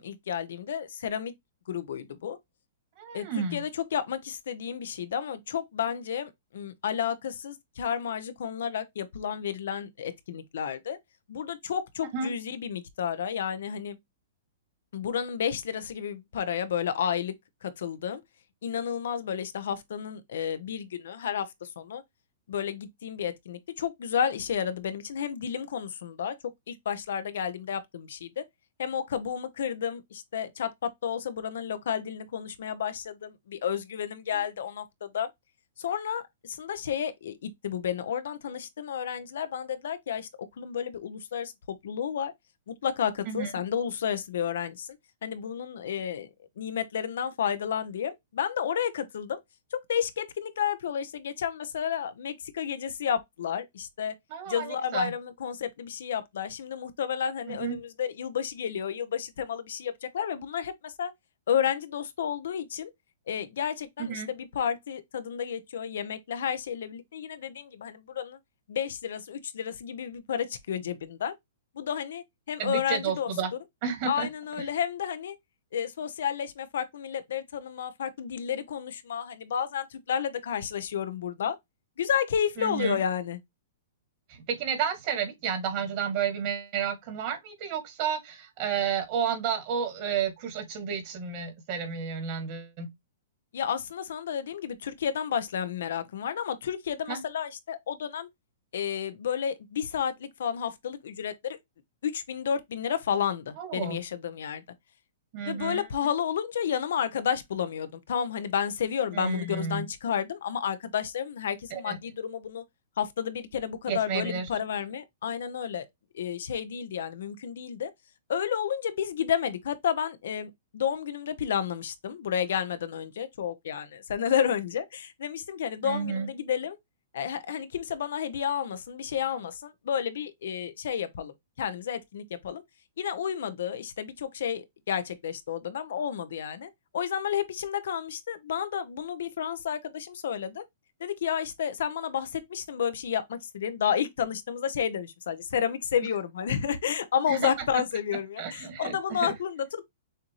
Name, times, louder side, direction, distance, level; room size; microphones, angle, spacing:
voice 1, 0.0-1.3 1.7-2.4 3.1-11.0 11.3-14.0 14.9-17.3 17.6-18.2 18.6-22.0 22.5-26.3 26.7-28.4 28.8-35.3 35.8-40.3 40.6-42.3 42.7-45.0 45.2-46.3 46.6-49.4 49.7-54.1 54.5-61.1 61.5-62.9 63.3-68.4 68.7-71.3 71.7-73.3 74.1-75.3 75.7-81.6 82.0-83.4 93.5-98.3 98.7-101.6 102.0-104.6 105.4-112.6 113.0-115.8 116.1-117.9 118.3-126.8 127.1-131.3 131.6-132.6 133.0-140.6 141.0-149.8, left 8 dB, 70° left, 0.8 m, -31 dB
voice 2, 3.0-3.6 12.1-12.3 34.3-34.4 43.3-43.5 54.3-55.1 57.5-57.8 64.0-64.3 72.6-73.5 73.8-74.3 74.6-74.7 82.6-83.0 84.3-92.9 97.1-97.2 103.6-104.0 105.3-105.9 109.1-109.9 111.7-112.0 113.9-114.5 125.8-126.3 147.3-147.8 148.4-149.3, right 7 dB, 40° right, 2.2 m, -31 dB
6.6 x 2.6 x 3.0 m
hypercardioid pair, 150°, 0 cm